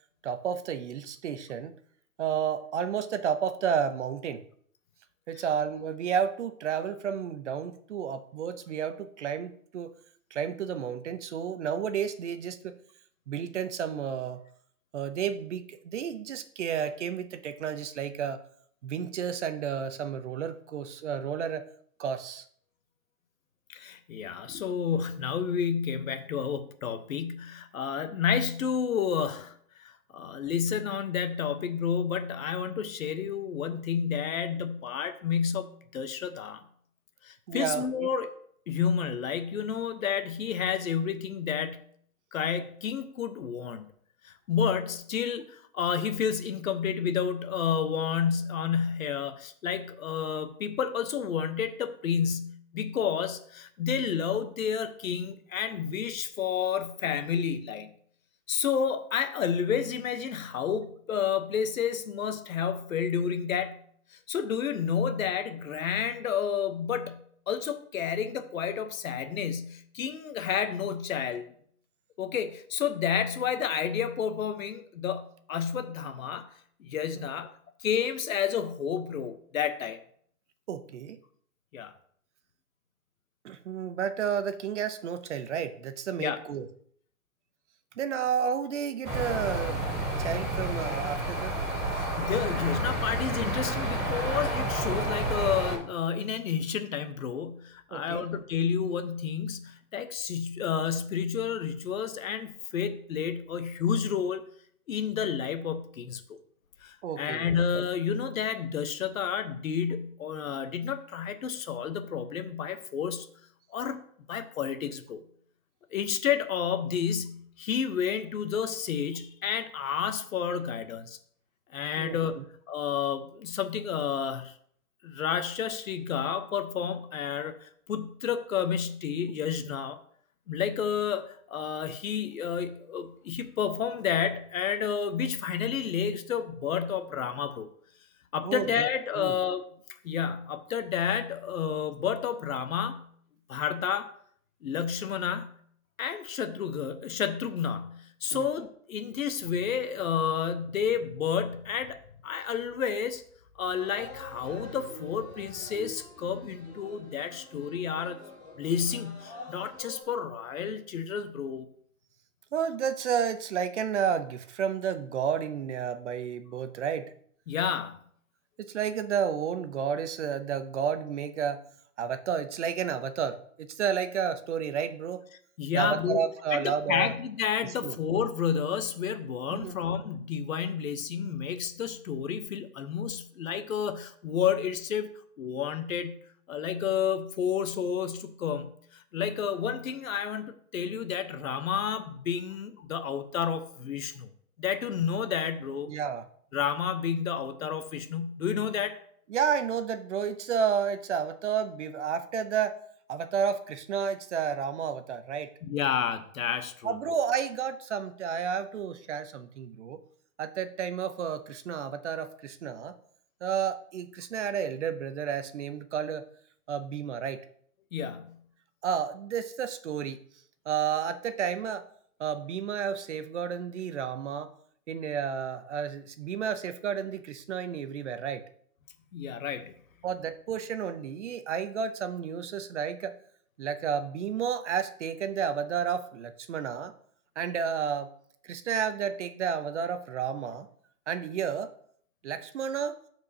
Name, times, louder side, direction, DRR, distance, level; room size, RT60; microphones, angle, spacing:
voice 1, 0.2-1.7 2.2-4.4 5.3-9.9 10.3-12.8 13.3-14.4 14.9-18.4 18.8-21.7 22.0-22.4 37.5-38.1 77.2-77.3 80.7-81.2 83.4-86.7 88.0-89.9 90.2-91.6 97.9-98.2 107.0-107.6 122.0-122.4 138.4-138.9 139.2-139.4 148.3-148.4 162.5-167.1 168.6-171.6 172.0-175.2 175.7-177.1 177.6-178.0 179.5-179.8 195.9-196.3 199.3-205.5 206.8-210.0 210.4-213.0 213.4-216.2 216.7-217.4 218.8-220.2 220.7-221.9 222.2-224.5 224.9-228.4 230.0-233.2 233.6-236.9 237.4-238.1 238.4-240.7 241.1-241.7 242.2-243.0, right 8 dB, 50° right, 11 dB, 0.7 m, -31 dB
voice 2, 23.7-29.5 29.8-36.6 37.2-38.3 38.7-41.8 42.3-43.9 44.2-57.9 58.5-63.8 64.1-71.5 72.2-76.5 76.8-77.5 77.8-80.0 81.7-81.9 86.2-86.4 91.9-104.4 104.9-106.4 106.8-113.3 113.7-115.2 115.9-121.2 121.7-122.4 122.7-124.5 125.0-130.0 130.5-137.7 138.3-139.7 140.0-143.1 143.5-144.1 144.6-145.5 146.0-152.0 152.2-153.2 153.6-158.2 158.6-161.7 167.5-168.0 175.6-176.2 176.5-186.2 186.5-194.3 194.6-195.9 196.5-199.0 205.6-206.9 217.9-218.4 229.1-229.7, left 8 dB, 65° left, 10 dB, 1.0 m, -30 dB
sound 1, 89.0-95.8, right 1 dB, 20° right, 2.6 m, -30 dB
Mongolian Welcoming Song, 153.7-160.0, left 3 dB, 10° left, 3.6 m, -47 dB
13.0 x 4.5 x 2.8 m, 0.62 s
hypercardioid pair, 160°, 44 cm